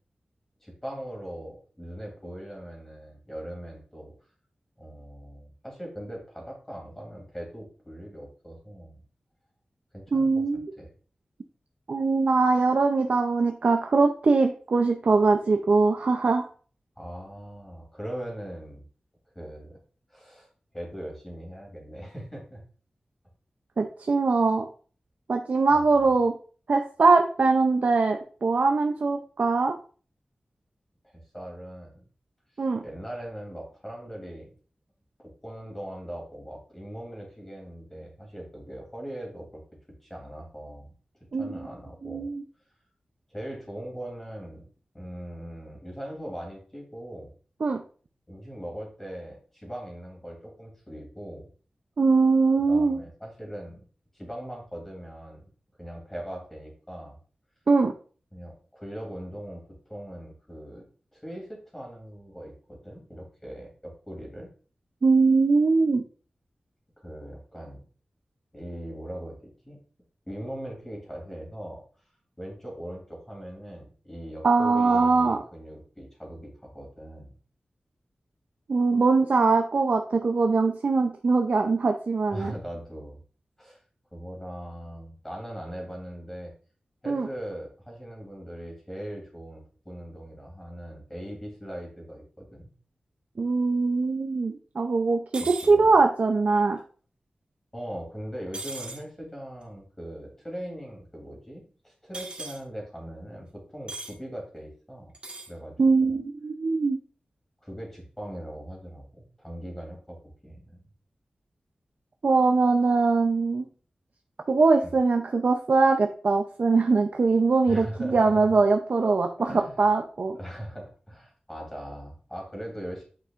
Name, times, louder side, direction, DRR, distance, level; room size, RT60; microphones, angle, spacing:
voice 1, 0.6-4.1 4.8-9.0 9.9-10.4 10.8-10.9 17.0-18.8 19.3-19.8 20.1-20.5 20.7-22.6 25.7-26.1 31.0-32.0 32.8-34.5 35.2-39.6 40.0-40.9 41.4-42.3 43.3-44.6 44.9-47.3 48.3-51.5 52.6-53.8 54.1-55.4 55.8-57.2 58.3-60.8 61.1-64.5 67.0-67.8 68.5-69.8 70.3-71.8 72.4-77.3 82.3-83.2 83.6-83.8 84.1-86.5 87.0-92.7 95.4-95.9 97.7-105.1 105.5-106.2 107.6-110.8 114.8-115.0 117.7-118.5 119.4-119.8 120.3-123.0, equal, 10° left, 0 dB, 3.1 m, -40 dB
voice 2, 10.1-10.7 11.9-16.5 23.8-24.7 25.3-26.3 26.7-29.7 32.6-32.8 41.3-41.6 42.0-42.4 47.6-47.8 52.0-53.0 57.7-57.9 65.0-66.0 74.4-75.4 78.7-82.5 87.1-87.3 93.4-96.8 105.8-107.0 112.2-113.7 114.5-120.4, right 4 dB, 65° right, 4 dB, 0.6 m, -22 dB
sound 1, 95.3-95.7 98.5-99.0 102.1-102.6 103.9-104.1 105.1-105.5, right 2 dB, 40° right, 1.7 m, -38 dB
8.9 x 5.6 x 2.5 m, 0.41 s
wide cardioid pair, 100°, 3 cm